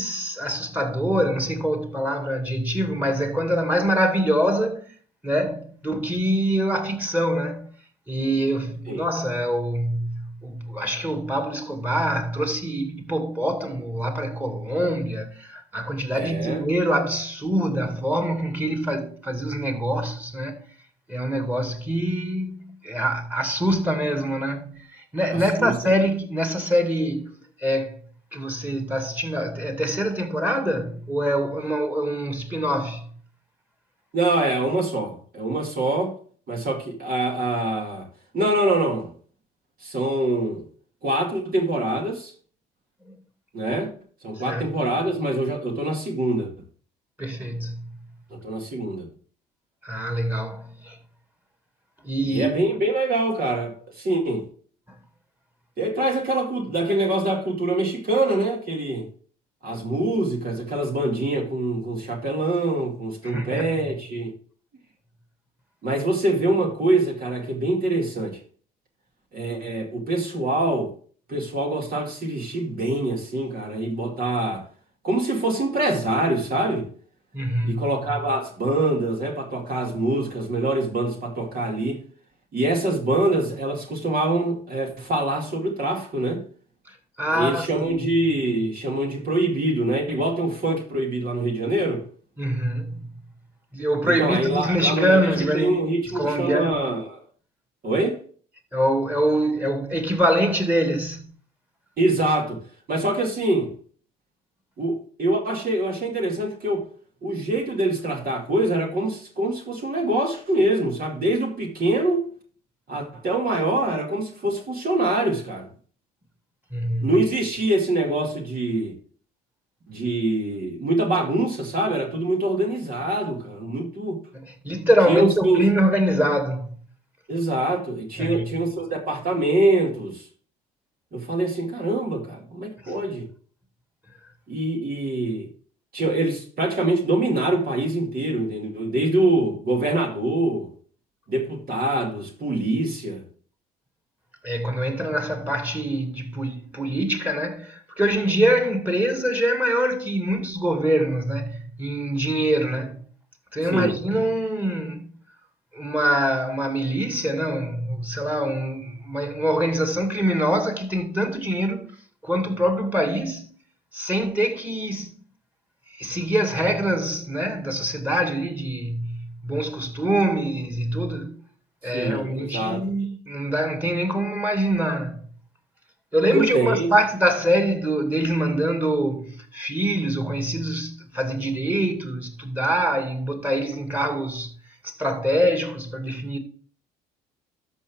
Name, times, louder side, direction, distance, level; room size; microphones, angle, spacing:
voice 1, 0.0-4.9 5.2-7.7 8.1-20.6 21.1-28.1 28.3-33.1 43.0-43.1 44.3-44.7 47.2-48.0 49.8-51.0 52.0-52.5 63.2-63.7 77.3-77.9 86.9-88.1 92.4-93.1 93.7-95.8 96.1-96.8 98.7-101.3 116.7-117.1 124.3-126.7 128.2-128.5 132.8-132.9 144.4-153.0 153.5-155.1 155.7-162.0 162.2-163.5 163.9-165.2 165.9-171.4 171.8-175.3 176.1-184.5 184.8-186.4, right 1 dB, 10° right, 2.3 m, -24 dB
voice 2, 16.1-16.6 25.3-25.8 34.1-36.1 36.5-38.1 38.3-39.1 39.8-40.6 41.0-42.3 43.5-43.9 44.2-46.5 48.3-49.1 52.3-54.4 55.8-59.1 59.6-64.3 65.8-68.4 69.3-70.9 71.3-74.6 75.0-76.9 77.6-82.0 82.5-86.4 87.3-92.0 94.0-97.2 97.8-98.2 102.0-102.6 102.9-103.7 104.8-106.8 107.2-112.3 112.9-115.7 117.0-118.9 119.9-124.2 125.1-125.7 127.3-130.2 131.1-133.3 134.5-135.5 135.9-140.7 141.3-143.2 153.7-154.0 171.9-172.8 176.3-176.9, right 2 dB, 45° right, 2.3 m, -24 dB
13.0 x 5.4 x 3.5 m
hypercardioid pair, 60°, 21 cm